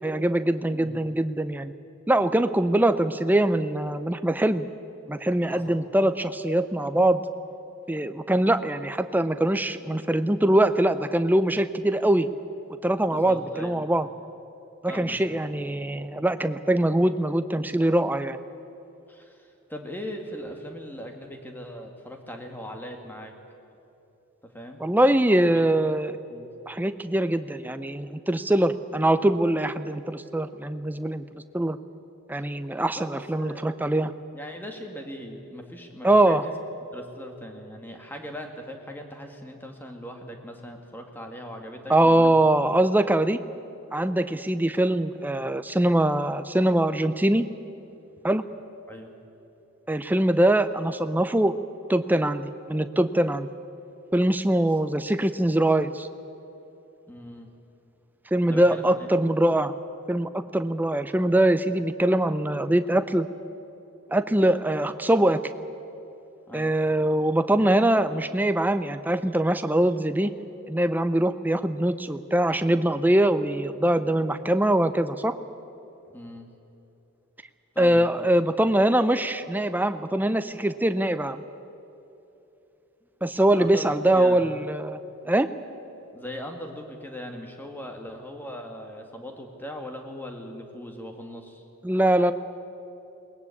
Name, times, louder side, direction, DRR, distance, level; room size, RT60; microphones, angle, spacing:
voice 1, 0.0-1.7 2.1-4.7 5.1-7.2 7.9-12.3 12.8-14.1 14.8-18.4 24.8-26.2 26.7-31.8 32.3-34.1 36.0-36.4 41.9-43.4 43.9-47.5 48.2-48.4 49.9-51.6 51.9-53.5 54.1-56.1 58.3-59.7 60.1-63.3 64.1-65.4 66.5-70.3 70.7-75.3 77.8-81.4 83.2-85.0 85.2-85.5 91.8-92.3, right 1 dB, 10° right, 10 dB, 0.6 m, -23 dB
voice 2, 0.7-1.2 5.5-5.8 13.1-13.9 14.9-15.4 19.1-23.3 24.5-24.8 25.2-25.3 26.3-26.5 32.4-32.5 32.9-33.7 34.3-36.6 36.9-42.4 48.9-49.1 57.1-57.5 58.5-59.1 66.5-66.7 76.1-76.5 77.7-78.3 83.5-83.9 84.1-84.4 86.1-91.6, equal, 10° left, 3 dB, 2.0 m, -39 dB
21.5 x 19.5 x 8.5 m, 2.9 s
head